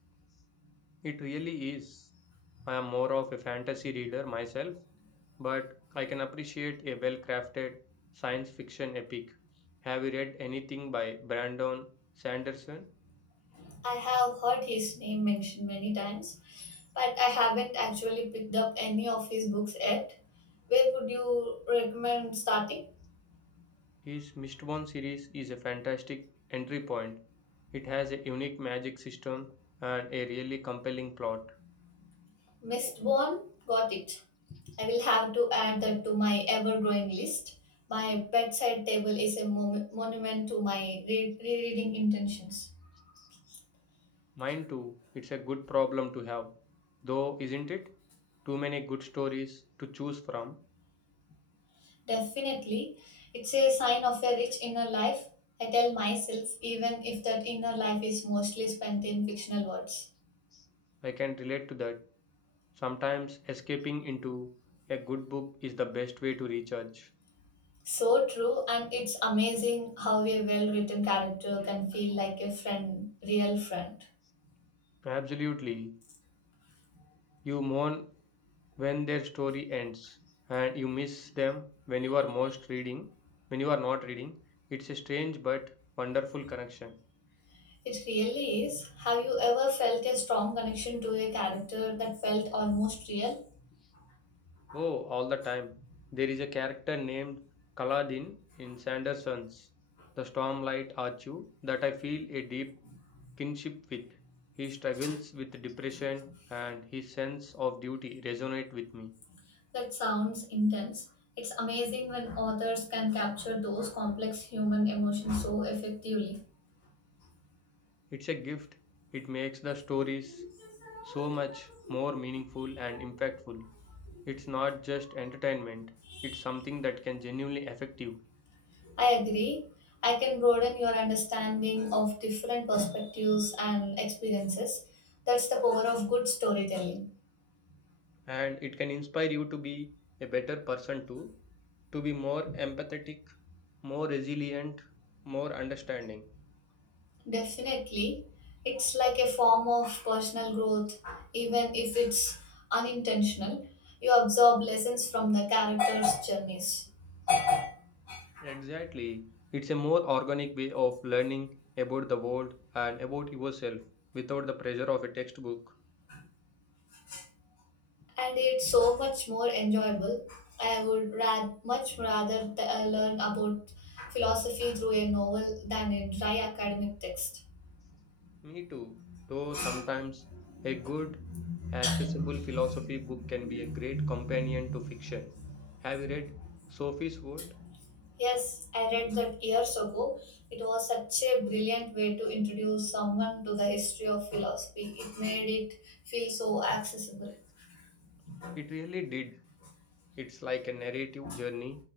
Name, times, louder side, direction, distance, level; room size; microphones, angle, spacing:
voice 1, 1.0-2.1 2.7-4.8 5.4-7.8 8.2-9.2 9.8-11.8 12.2-12.9 24.1-26.2 26.5-27.2 27.7-29.5 29.8-31.4 34.7-34.8 43.2-43.3 44.4-46.5 47.0-47.9 48.5-50.6 60.5-60.6 61.0-62.0 62.8-64.5 64.9-67.1 71.6-71.7 75.0-75.9 77.4-78.1 78.8-80.2 80.5-83.1 83.5-84.3 84.7-85.6 86.0-86.9 94.7-95.7 96.1-97.4 97.8-99.7 100.2-102.7 103.4-104.1 104.6-109.1 118.1-118.7 119.1-120.4 121.0-123.7 124.3-125.9 126.2-128.1 138.3-139.9 140.2-141.3 141.9-143.2 143.8-144.7 145.3-146.2 152.8-152.9 158.4-159.3 159.5-161.5 161.8-163.8 164.1-165.6 178.4-179.0 179.3-180.2 180.6-181.2 181.7-185.3 185.8-186.3 186.7-187.5 198.6-199.3 200.2-201.8, left 6 dB, 25° left, 0.4 m, -35 dB
voice 2, 13.6-20.0 20.7-22.8 32.6-34.2 34.8-37.4 37.9-42.7 52.1-55.2 55.6-60.0 67.9-73.9 87.8-93.4 94.7-94.8 109.7-111.0 111.4-116.4 120.6-121.2 122.9-123.0 126.1-126.4 129.0-129.6 130.0-134.8 135.3-137.0 147.3-148.1 148.6-153.6 154.0-156.8 157.3-157.7 158.1-158.6 166.1-166.2 167.1-167.2 168.2-173.5 173.9-177.3 179.5-179.8 180.5-180.8 181.3-185.2 186.0-186.2 188.2-197.3 198.3-198.6 201.2-201.4, left 2 dB, 55° left, 0.9 m, -30 dB
2.3 x 2.1 x 3.3 m
figure-of-eight pair, 90°, 0 cm